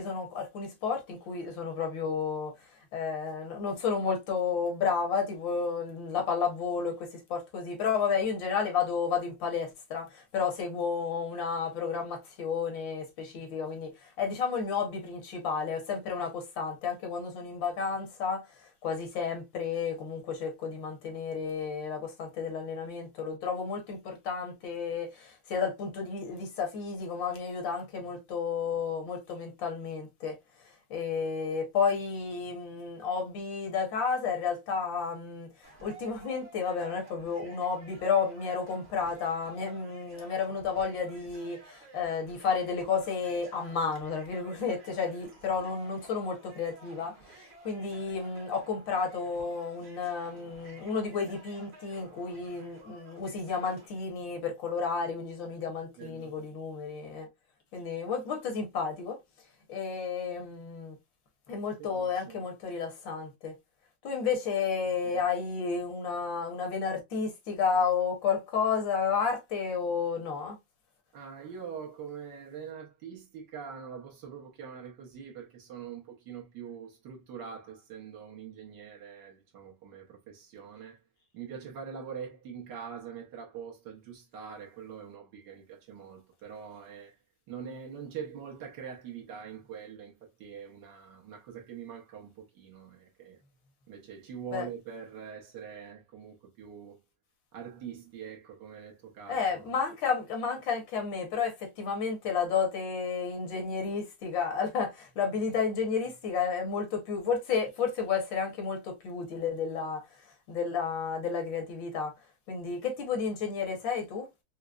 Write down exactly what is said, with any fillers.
Ci sono alcuni sport in cui sono proprio, eh, non sono molto brava, tipo la pallavolo e questi sport così, però vabbè, io in generale vado, vado in palestra, però seguo una programmazione specifica, quindi è diciamo il mio hobby principale, è sempre una costante, anche quando sono in vacanza, quasi sempre comunque cerco di mantenere la costante dell'allenamento, lo trovo molto importante sia dal punto di vista fisico, ma mi aiuta anche molto, molto mentalmente. E poi mh, hobby da casa, in realtà mh, ultimamente, vabbè, non è proprio un hobby, però mi ero comprata, mi, è- mh, mi era venuta voglia di, eh, di fare delle cose a mano, tra virgolette, cioè di- però non, non sono molto creativa. Quindi mh, ho comprato un, um, uno di quei dipinti in cui mh, usi i diamantini per colorare, quindi sono i diamantini con i numeri, eh. Quindi mol- molto simpatico e, mh, è molto- è anche molto rilassante. Tu invece hai una, una vena artistica o qualcosa, arte o no? Ah, io come vena artistica non la posso proprio chiamare così perché sono un pochino più strutturato, essendo un ingegnere, diciamo, come professione. Mi piace fare lavoretti in casa, mettere a posto, aggiustare, quello è un hobby che mi piace molto, però è- non è- non c'è molta creatività in quello, infatti è una, una cosa che mi manca un pochino e che invece ci Beh. vuole per essere comunque più artisti, ecco, come nel tuo Eh, caso. manca, manca anche a me, però effettivamente la dote ingegneristica, la- l'abilità ingegneristica è molto più, forse, forse può essere anche molto più utile della, della- della creatività. Quindi, che tipo di ingegnere sei tu?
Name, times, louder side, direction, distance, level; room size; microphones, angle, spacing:
voice 1, 0.0-30.3 30.6-57.3 57.7-59.2 59.7-60.9 61.5-63.5 64.0-70.6 94.5-94.7 99.3-110.0 110.5-112.1 112.5-114.3, left 5 dB, 75° left, 1.7 m, -32 dB
sound 1, 35.6-53.9, right 3 dB, 40° right, 1.1 m, -53 dB
voice 2, 56.0-56.4 61.8-62.5 65.0-65.2 71.1-81.0 81.3-87.2 87.5-93.4 93.9-97.0 97.5-99.8, right 7 dB, 65° right, 1.5 m, -44 dB
5.0 x 2.1 x 2.2 m
omnidirectional pair, 2.1 m